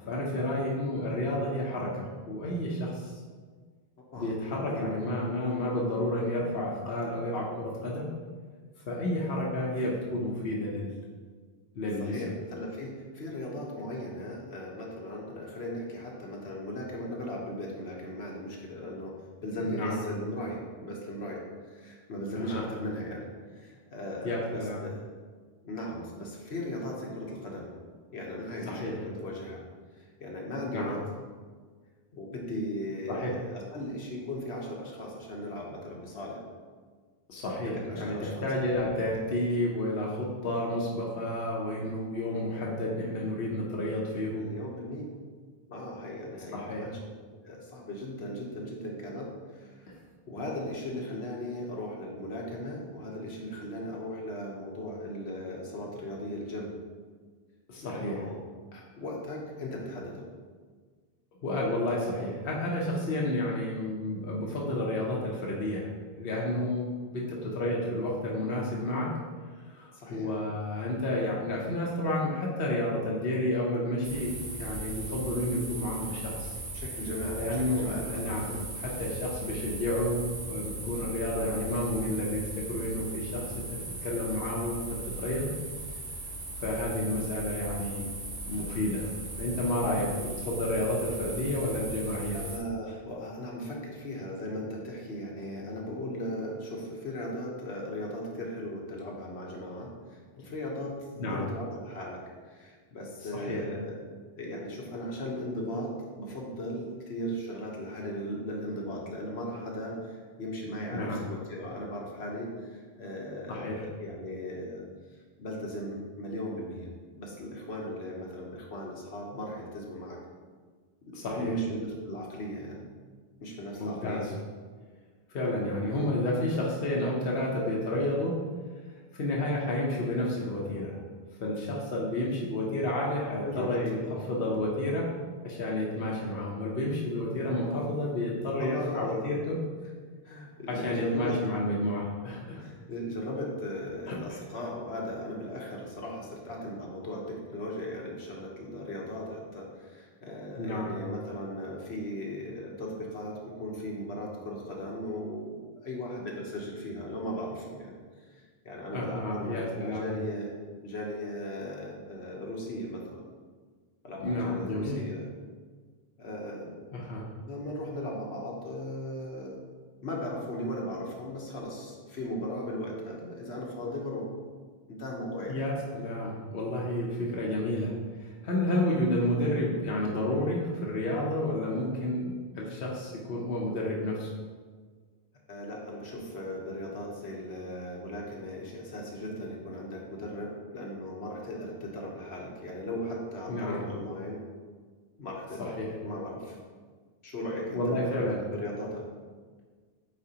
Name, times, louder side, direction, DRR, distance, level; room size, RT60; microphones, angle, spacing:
voice 1, 0.1-3.2 4.1-8.1 8.9-10.9 11.8-12.2 19.6-20.0 22.5-22.7 24.2-24.8 28.7-28.9 30.7-31.0 33.1-33.3 37.3-44.4 46.5-46.8 49.9-50.0 57.7-58.2 58.7-58.8 61.4-65.9 66.2-69.1 69.7-76.5 77.4-78.5 78.8-85.5 86.6-88.0 88.5-89.1 89.4-92.4 101.2-101.4 103.3-103.6 110.9-111.2 113.5-113.8 121.1-121.6 123.8-124.3 125.3-128.4 129.1-131.0 131.4-134.0 134.2-135.1 135.4-139.6 140.7-142.6 144.1-144.4 150.6-150.9 158.9-160.0 164.2-165.0 166.9-167.3 175.5-177.9 178.2-184.3 193.5-193.8 195.6-195.9 197.7-198.4, left 1 dB, 70° left, -3 dB, 1.1 m, -31 dB
voice 2, 12.0-19.1 19.4-25.0 25.6-27.7 28.1-29.6 30.0-31.0 32.1-36.4 37.6-38.5 44.4-45.0 45.7-47.0 47.4-49.9 50.3-56.7 57.8-58.4 59.0-60.3 69.9-70.3 76.7-78.7 92.3-101.0 101.2-104.0 104.4-114.8 115.4-116.9 117.1-120.2 121.0-122.9 123.4-124.3 133.4-133.8 138.6-139.3 140.2-141.4 142.6-155.5 155.8-160.5 160.8-163.2 164.0-165.3 166.2-166.8 167.4-169.6 170.0-174.3 175.0-175.6 185.5-194.4 195.2-195.8 196.0-196.6 197.2-199.0, left 1 dB, 85° left, -2 dB, 1.3 m, -37 dB
suburban park crickets birds summer, 74.0-92.6, right 2 dB, 65° right, 1.2 m, -39 dB
8.5 x 4.0 x 2.9 m, 1.5 s
omnidirectional pair, 1.1 m